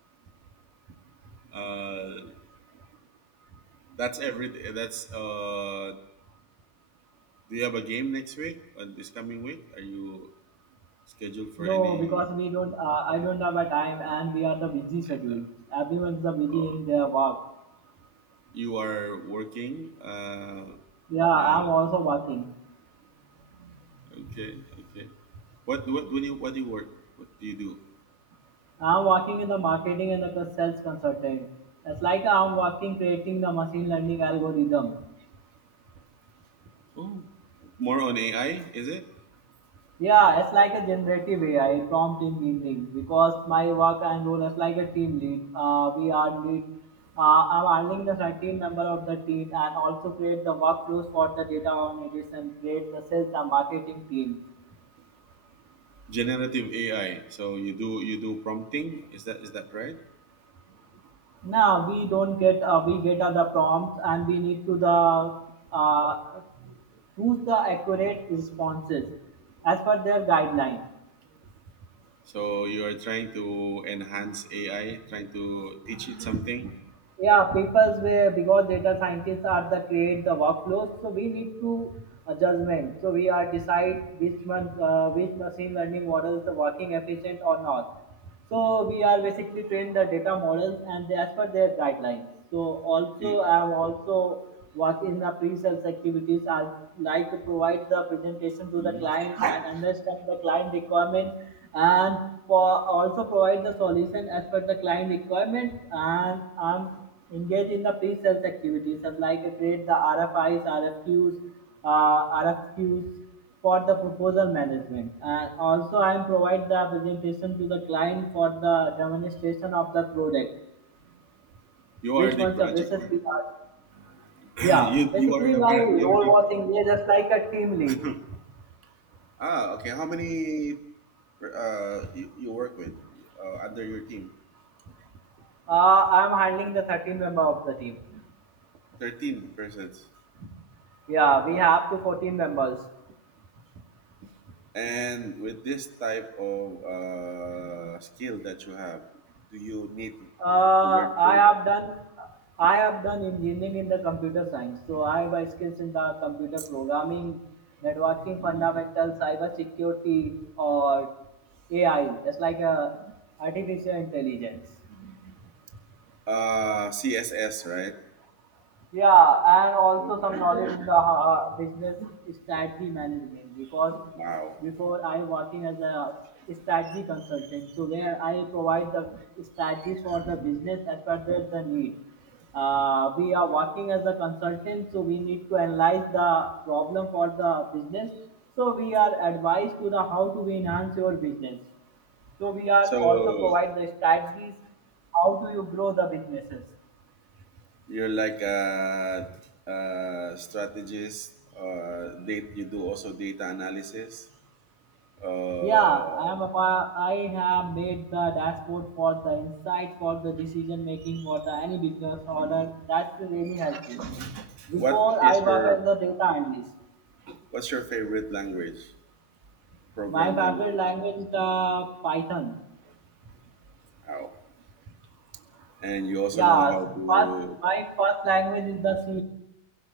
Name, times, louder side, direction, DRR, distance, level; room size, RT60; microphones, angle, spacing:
voice 1, 1.5-2.3 4.0-6.0 7.5-10.3 11.2-12.2 15.1-15.4 16.5-16.8 18.5-20.8 21.4-21.6 23.6-23.8 24.1-25.1 25.7-26.9 27.2-27.8 37.0-37.2 37.8-39.0 56.1-60.0 65.8-65.9 66.6-66.7 72.3-76.6 93.2-93.4 98.8-99.8 122.0-123.1 124.0-124.3 124.6-126.3 127.8-128.2 129.4-130.8 131.4-134.3 138.1-138.2 139.0-140.0 141.5-141.7 144.7-149.0 149.5-150.1 150.8-151.4 156.6-156.7 157.8-157.9 158.1-158.6 164.9-165.3 166.3-168.0 170.0-170.9 172.0-172.1 173.6-174.8 176.4-176.5 177.3-177.6 179.8-180.5 192.9-193.5 197.9-199.4 199.7-204.2 205.2-206.3 211.0-211.6 212.3-212.6 213.4-215.8 217.3-218.9 220.0-220.8 224.0-224.4 225.8-227.5, right 5 dB, 40° right, 5 dB, 1.1 m, -32 dB
voice 2, 11.6-17.4 21.1-22.5 28.8-31.5 31.9-35.0 40.0-46.6 47.2-54.4 61.4-65.3 65.7-66.4 67.2-69.1 69.6-70.8 77.2-81.9 82.3-87.9 88.5-92.3 92.5-94.4 94.7-96.7 97.0-101.3 101.7-106.9 107.3-111.4 111.8-113.1 113.6-120.5 122.2-123.5 124.6-128.0 135.7-138.0 140.4-140.5 141.1-142.8 150.4-152.3 152.6-157.4 157.8-161.1 161.7-162.9 163.4-164.6 168.9-172.0 172.5-174.0 174.6-176.1 176.5-179.1 179.6-181.9 182.5-188.1 188.6-191.6 192.4-194.5 195.1-196.6 205.6-214.0 214.7-216.6 220.1-222.6 226.3-226.8 227.1-227.3 227.6-229.2, right 6 dB, 65° right, 3 dB, 4.2 m, -25 dB
29.0 x 17.5 x 9.0 m, 0.83 s
omnidirectional pair, 4.0 m